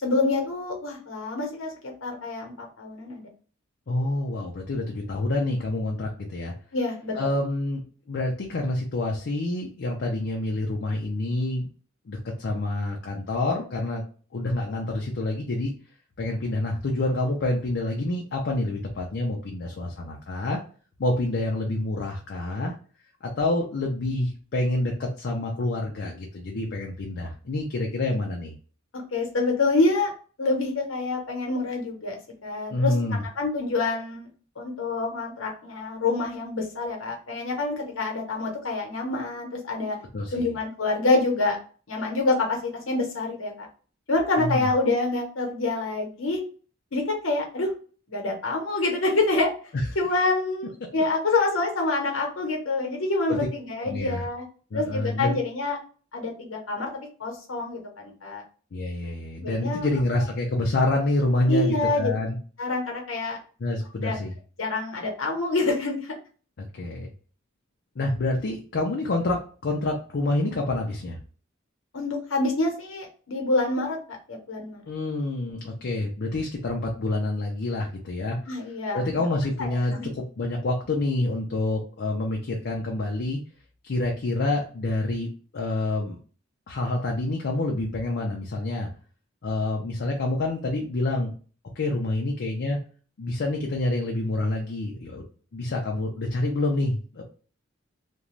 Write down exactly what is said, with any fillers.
Sebelumnya tuh, wah lama sih Kak, sekitar kayak empat tahunan ada. Oh wow, berarti udah tujuh tahunan nih kamu ngontrak gitu ya. Iya, betul. Mmm, berarti karena situasi yang tadinya milih rumah ini deket sama kantor, karena udah nggak ngantor di situ lagi jadi pengen pindah. Nah, tujuan kamu pengen pindah lagi nih apa nih lebih tepatnya? Mau pindah suasana kah? Mau pindah yang lebih murah kah? Atau lebih pengen deket sama keluarga gitu, jadi pengen pindah? Ini kira-kira yang mana nih? Oke, sebetulnya lebih ke kayak pengen murah juga sih, Kak. Terus karena Mmm, kan tujuan untuk ngontraknya rumah yang besar ya, Kak, pengennya kan ketika ada tamu tuh kayak nyaman, terus ada betul sih. kunjungan keluarga juga nyaman juga, kapasitasnya besar gitu ya, Kak. Cuman karena kayak Mmm. udah nggak kerja lagi, jadi kan kayak, aduh nggak ada tamu gitu kan, kayak cuman ya aku sama suami sama anak aku gitu, jadi cuman Oh tik bertiga iya, aja. Terus heeh, juga kan dan jadinya ada tiga kamar tapi kosong gitu kan, Kak. iya iya iya, dan Jadinya itu jadi apa ngerasa ya, kayak kebesaran nih rumahnya iya, gitu jadi kan. jarang karena kayak Nah, bener udah sih. jarang ada tamu gitu kan, Kak. Oke. Nah, berarti kamu nih kontrak kontrak rumah ini kapan habisnya? Untuk habisnya sih di bulan Maret, Kak, tiap bulan Maret. Mmm, oke, berarti sekitar empat bulanan lagi lah gitu ya. Ah, iya, Berarti kamu nggak masih kerasa ya. punya cukup banyak waktu nih untuk, eee, memikirkan kembali kira-kira dari, mmm, hal-hal tadi nih kamu lebih pengen mana? Misalnya, eee, misalnya kamu kan tadi bilang, "Oke, rumah ini kayaknya bisa nih kita nyari yang lebih murah lagi." Ya bisa kamu udah cari belum nih?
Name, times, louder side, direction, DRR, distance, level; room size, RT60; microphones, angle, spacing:
voice 1, 0.0-3.3 6.7-7.3 28.9-30.1 30.4-32.9 33.4-34.3 34.6-40.0 40.3-41.6 41.9-43.7 44.1-46.4 46.9-47.7 48.1-49.5 50.0-54.4 54.7-55.8 56.1-56.9 57.2-58.4 59.4-59.9 61.5-62.1 62.6-63.4 64.0-64.2 64.6-66.1 71.9-74.8 78.5-79.1 79.6-80.1, left 3 dB, 85° left, 1 dB, 0.9 m, -27 dB
voice 2, 3.9-6.5 7.1-11.7 12.1-14.0 14.3-15.7 16.2-20.6 21.0-22.7 23.2-28.5 32.7-33.2 40.1-40.5 44.4-44.7 49.7-49.8 53.3-53.4 53.8-54.2 54.7-55.4 58.7-62.4 63.6-64.3 66.6-67.1 68.0-71.2 74.9-78.4 78.9-83.4 83.8-86.2 86.7-88.9 89.4-91.3 91.8-92.8 93.2-95.2 95.5-97.2, left 2 dB, 60° left, 0 dB, 0.5 m, -27 dB
2.5 x 2.2 x 3.0 m, 0.40 s
head